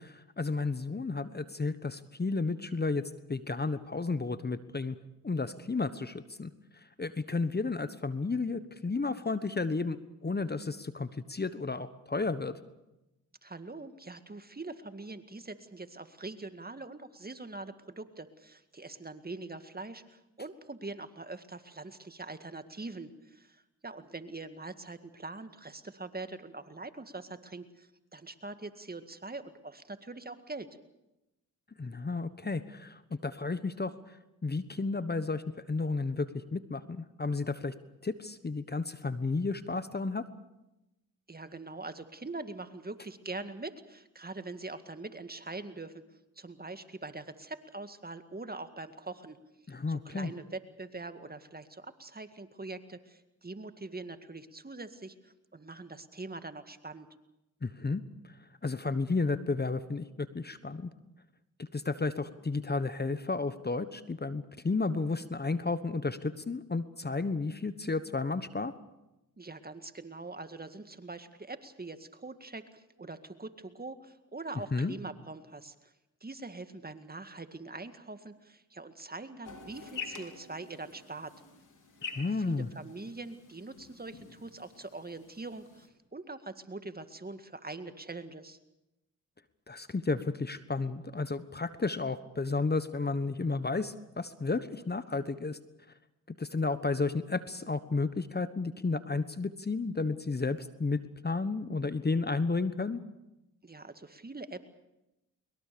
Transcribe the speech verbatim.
Also mein Sohn hat erzählt, dass viele Mitschüler jetzt vegane Pausenbrote mitbringen, um das Klima zu schützen. Äh, Wie können wir denn als Familie klimafreundlicher leben, ohne dass es zu kompliziert oder auch teuer wird? Hallo, ja du, viele Familien, die setzen jetzt auf regionale und auch saisonale Produkte. Die essen dann weniger Fleisch und probieren auch mal öfter pflanzliche Alternativen. Ja, und wenn ihr Mahlzeiten plant, Reste verwertet und auch Leitungswasser trinkt, dann spart ihr C O zwei und oft natürlich auch Geld. Na, okay. Und da frage ich mich doch, wie Kinder bei solchen Veränderungen wirklich mitmachen. Haben Sie da vielleicht Tipps, wie die ganze Familie Spaß daran hat? Ja, genau. Also Kinder, die machen wirklich gerne mit, gerade wenn sie auch dann mitentscheiden dürfen. Zum Beispiel bei der Rezeptauswahl oder auch beim Kochen. Ah, So okay. kleine Wettbewerbe oder vielleicht so Upcycling-Projekte, die motivieren natürlich zusätzlich und machen das Thema dann auch spannend. Mhm. Also Familienwettbewerbe finde ich wirklich spannend. Gibt es da vielleicht auch digitale Helfer auf Deutsch, die beim klimabewussten Einkaufen unterstützen und zeigen, wie viel C O zwei man spart? Ja, ganz genau. Also da sind zum Beispiel Apps wie jetzt CodeCheck oder Too Good To Go oder auch Mhm. Klimakompass. Diese helfen beim nachhaltigen Einkaufen, ja, und zeigen dann, wie viel C O zwei ihr dann spart. Viele Ah. Familien, die nutzen solche Tools auch zur Orientierung und auch als Motivation für eigene Challenges. Das klingt ja wirklich spannend, also praktisch auch, besonders wenn man nicht immer weiß, was wirklich nachhaltig ist. Gibt es denn da auch bei solchen Apps auch Möglichkeiten, die Kinder einzubeziehen, damit sie selbst mitplanen oder Ideen einbringen können? Ja, also viele Apps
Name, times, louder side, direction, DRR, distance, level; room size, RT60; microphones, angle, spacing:
voice 1, 0.0-4.9 5.2-6.5 7.0-10.0 10.2-12.6 31.8-34.2 34.4-35.4 35.7-37.7 38.0-40.2 49.7-50.3 57.6-58.0 58.6-60.9 61.6-68.7 74.7-75.0 82.1-82.7 89.7-95.6 96.4-103.0, left 3 dB, 25° left, 13 dB, 1.3 m, -32 dB
voice 2, 13.4-30.7 41.3-46.0 46.4-49.4 49.9-57.1 69.4-75.9 76.2-81.3 82.1-88.6 103.6-104.6, right 3 dB, 25° right, 10 dB, 1.9 m, -43 dB
sound 1, 79.4-85.9, left 5 dB, 55° left, 4.0 m, -47 dB
23.0 x 21.5 x 7.0 m, 0.94 s
supercardioid pair, 50°, 36 cm